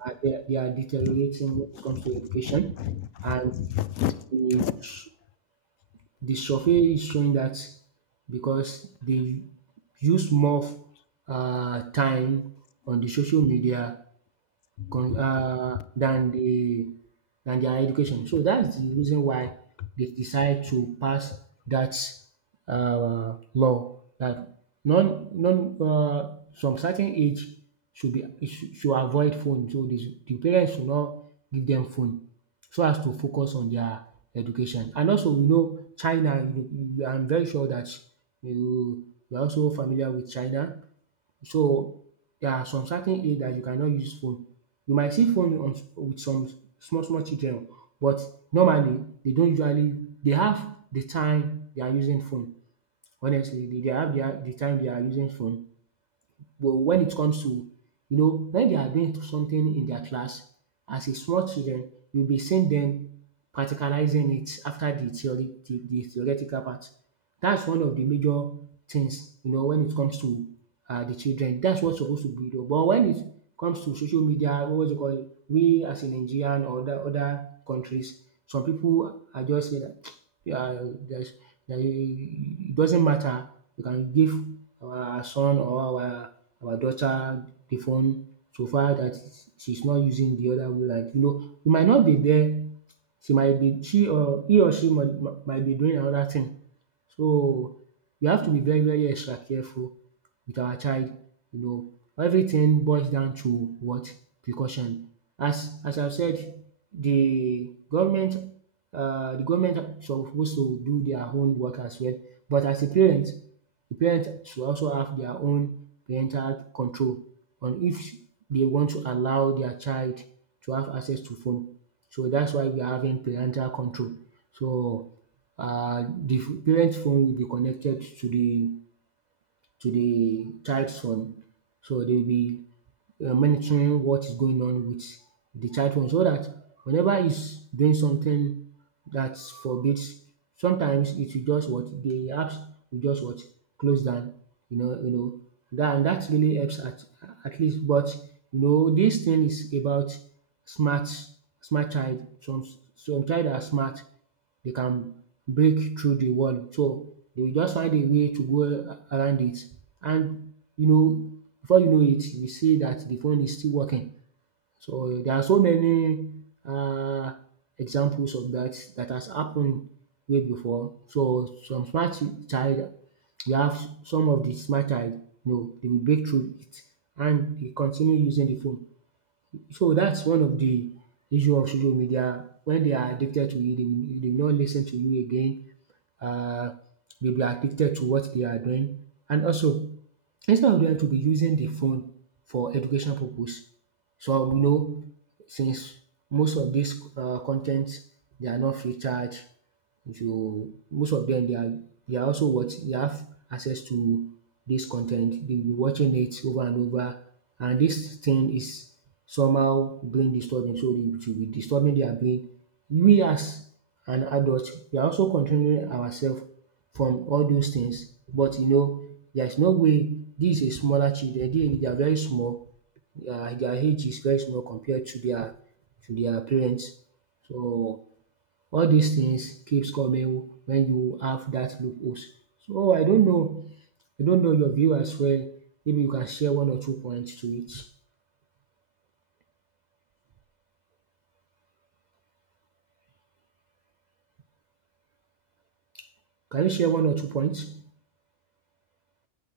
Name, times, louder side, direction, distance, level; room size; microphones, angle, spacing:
voice 1, 0.0-2.7 3.2-3.5 4.3-5.0 6.2-7.8 8.3-9.5 10.0-10.8 11.3-12.5 12.9-14.0 14.9-17.0 17.5-19.6 20.0-21.4 21.7-22.2 22.7-24.5 24.8-27.6 28.0-32.2 32.7-34.0 34.3-38.0 38.4-40.8 41.4-42.0 42.4-44.4 44.9-47.7 48.0-52.5 53.2-55.7 56.6-57.7 58.1-60.5 60.9-63.1 63.5-66.9 67.4-70.5 70.9-73.3 73.6-78.2 78.5-80.2 80.5-81.3 81.7-83.5 83.8-86.3 86.6-88.2 88.5-92.8 93.2-96.6 97.2-97.8 98.2-99.9 100.5-101.2 101.5-101.9 102.2-104.2 104.5-105.1 105.4-106.6 106.9-108.6 108.9-113.4 114.0-115.8 116.1-117.2 117.6-118.2 118.5-120.2 120.7-121.8 122.1-124.2 124.6-125.1 125.6-128.8 129.8-131.3 131.8-132.6 133.2-135.2 135.5-136.6 136.9-138.6 139.1-140.2 140.6-143.5 143.8-144.3 144.7-145.4 145.7-150.2 150.7-151.3 151.6-154.1 154.6-155.1 155.5-159.7 160.0-160.5 160.8-161.4 161.7-164.1 164.9-167.4 167.8-169.9 170.3-172.9 173.4-176.8 177.2-178.9 179.5-180.9 181.3-185.6 186.2-186.7 187.2-189.0 189.3-190.0 190.4-192.1 192.5-193.6 194.2-195.1 195.5-196.0 196.3-198.1 198.4-199.5 200.1-204.3 204.7-207.2 207.6-208.9 209.3-212.5 212.9-213.7 214.1-216.5 216.9-222.6 223.2-225.5 226.1-227.0 227.5-228.0 228.7-232.3 232.7-233.7 234.2-235.6 235.9-237.9 245.9-246.1 246.5-247.8, right 7 dB, 75° right, 0.4 m, -25 dB
voice 2, 1.9-4.3 4.6-4.7 12.9-13.0 14.8-15.2 19.4-19.5 19.8-19.9, left 12 dB, 80° left, 1.0 m, -31 dB
8.7 x 8.2 x 6.3 m
omnidirectional pair, 1.3 m